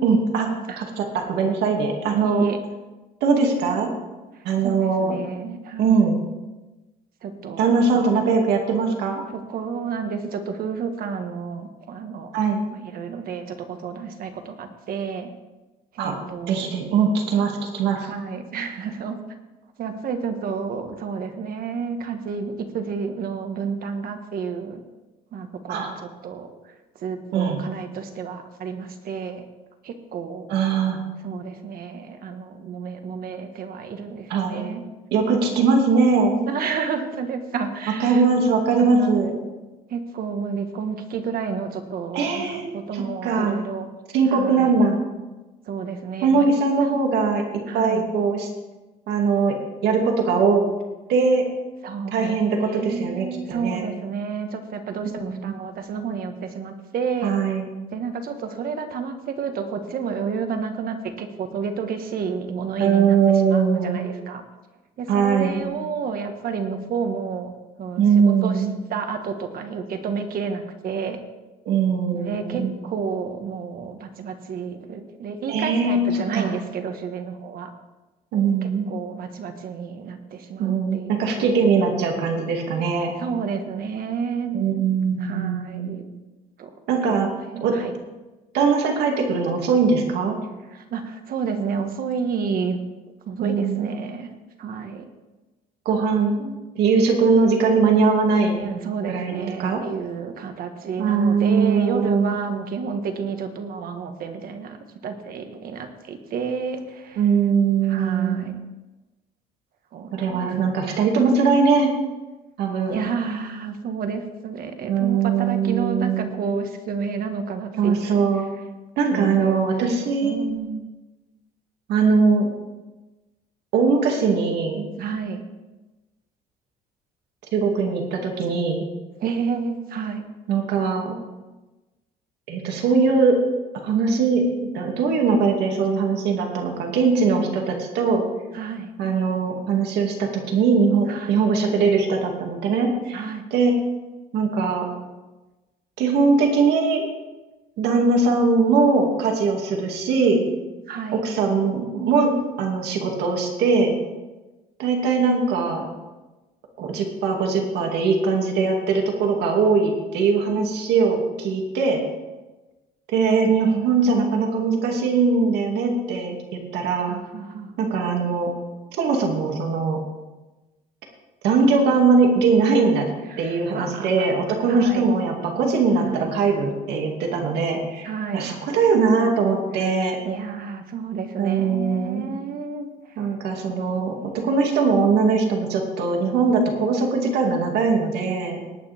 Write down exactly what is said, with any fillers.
うん、あ、かぶっちゃった。ごめんなさいね。あの、いえ、どうですか？あそうですの、ね。うん、ちょっと、旦那さんと仲良くやってますか？そこなんです。ちょっと夫婦間の、あの、はい。まあ、いろいろで、ちょっとご相談したいことがあって、えっあ、ぜひぜひ、と、うん、聞きます、聞きます。はい。あの、やっぱりちょっと、そうですね、家事、育児の分担がっていう、まあ、ところがちょっあ、とずっうん、と課題としてはありまして、結構、あそうですね、あの、揉め、揉めてはいるんですあ、よはね。い。よく聞きますね。そうですか。わかります、わかります。あの、結構もう離婚危機ぐらいのちょっえとこえ、そっともいろいか。ろ、深刻なはい、んだ。そうですね。まあ、ともみさんの方がいっぱい、はい。こう、しあの、やることが多くて、大そうです変ってことですよね、きっね。そうでとね。すね。ちょっとやっぱどうしても負担が私の方に寄ってしまって、はい。で、なんかちょっとそれが溜まってくると、こっちも余裕がなくなって結構トゲトゲしい物お言いになってしまうじゃないですー、か。で、それはい。をやっぱり向こうも、ううん、仕事しん、た後とかに受け止めきれなくて、うで、結ん。構もうバチバチで、言い返すタイええ、プじゃないんですそっか。けど、主人の方は。うん、結構バチバチになってしまうってうん。なんか不機いう。嫌になっちゃう感じですかね。そうですね。うはい。ん。と、なんか、その辺、お、はい。旦那さん帰ってくるの遅いんですか？まあ、そうですね。遅い、遅いですうん。ね。はい。ご飯、夕食の時間に間に合わないいや、そうですぐらいとね。ってか？いう形あなので、夜あ、はもう基本的にちょっとまあワンオペみたいな形になっていて、うーん。はい。そうそれなんです。はなんか二人とも辛いね。多いや分。ー、そうですうーね。共働きのなんかん。こう宿命なのかなってそういうそう。なんかあの、気もするんですけど。う私、ん。あの、大昔にはい。中国に行った時に、ええ、はい。なんか、えっと、そういう話、などういう流れでそういう話になったのか、現地の人たちと、はい。あの、話をした時に、日本、はい。日本語喋れる人だったのでね。はい。で、なんか、基本的に旦那さんも家事をするし、はい。奥さんも、あの、仕事をして、大体なんか、ごじゅっパーセント、ごじゅっパーセントでいい感じでやってるところが多いっていう話を聞いて、で、日本じゃなかなか難しいんだよねって言ったら、あなんかあの、そもそもその残業があんまりないんだっていうあ、話で、わあ、男のはい。人もやっぱごじになったら帰るって言ってたので、いや、はい。そこだよなと思って、いやー、そうですうーん、ね。なんかその男の人も女の人もちょっと日本だと拘束時間が長いので、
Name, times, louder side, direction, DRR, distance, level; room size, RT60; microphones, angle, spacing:
voice 1, 0.0-0.5 0.8-2.5 3.2-3.9 4.4-5.2 5.8-6.2 7.6-9.2 12.3-12.6 16.0-16.2 16.5-18.1 25.7-25.9 27.3-27.6 30.5-31.0 34.3-34.6 35.1-36.5 38.0-39.3 42.1-42.6 42.9-43.6 44.1-45.0 46.2-48.5 49.1-49.6 49.8-50.6 51.1-51.4 52.1-53.9 55.3-55.5 57.2-57.7 62.8-64.0 65.1-65.6 68.0-68.7 71.7-72.7 75.5-76.5 78.3-78.9 80.6-83.1 84.5-86.0 86.9-87.3 87.6-87.8 88.5-90.4 93.4-93.9 95.9-98.6 99.1-99.8 101.0-102.3 107.2-108.4 110.1-111.9 112.6-113.0 114.8-116.3 117.8-118.5 119.0-120.4 121.9-122.5 123.7-124.9 127.5-128.8 130.5-131.2 132.5-133.4 133.8-134.5 134.7-138.2 139.0-143.2 143.5-143.7 144.3-144.9 146.0-147.1 147.8-150.4 151.1-153.9 154.8-155.9 156.8-162.0 163.1-167.1 167.8-168.5 169.0-170.0 171.4-173.1 173.4-178.1 178.3-180.2 181.4-182.2 183.2-188.6, right 4 dB, 80° right, 2 dB, 2.4 m, -21 dB
voice 2, 2.2-2.6 4.6-6.1 7.2-8.0 9.3-12.3 12.7-15.3 15.9-16.7 18.0-19.2 19.8-24.8 25.3-26.5 27.0-29.4 29.8-30.5 31.2-34.8 35.3-35.6 36.5-38.2 38.8-39.4 39.9-43.9 44.3-44.7 45.7-46.5 46.8-47.1 47.7-48.1 51.8-52.4 52.7-57.3 57.9-63.2 63.5-64.4 65.0-67.5 67.8-68.6 68.9-71.2 72.1-77.7 78.9-81.6 83.2-84.8 85.2-86.0 86.6-86.7 87.1-87.9 90.7-92.8 93.3-94.3 94.6-95.1 98.5-104.8 105.0-107.2 107.9-108.5 109.9-110.5 112.9-118.2 119.1-119.6 120.1-120.9 125.0-125.4 129.2-130.2 138.5-138.9 141.1-141.3 143.1-143.4 150.9-151.2 164.0-164.7 167.1-167.9 173.3-174.1 174.6-175.1 176.0-176.3 178.0-178.5 180.2-182.9 183.7-184.5, right 6 dB, 60° right, 6 dB, 1.6 m, -30 dB
19.0 x 9.1 x 3.6 m, 1.1 s
cardioid pair, 110°, 17 cm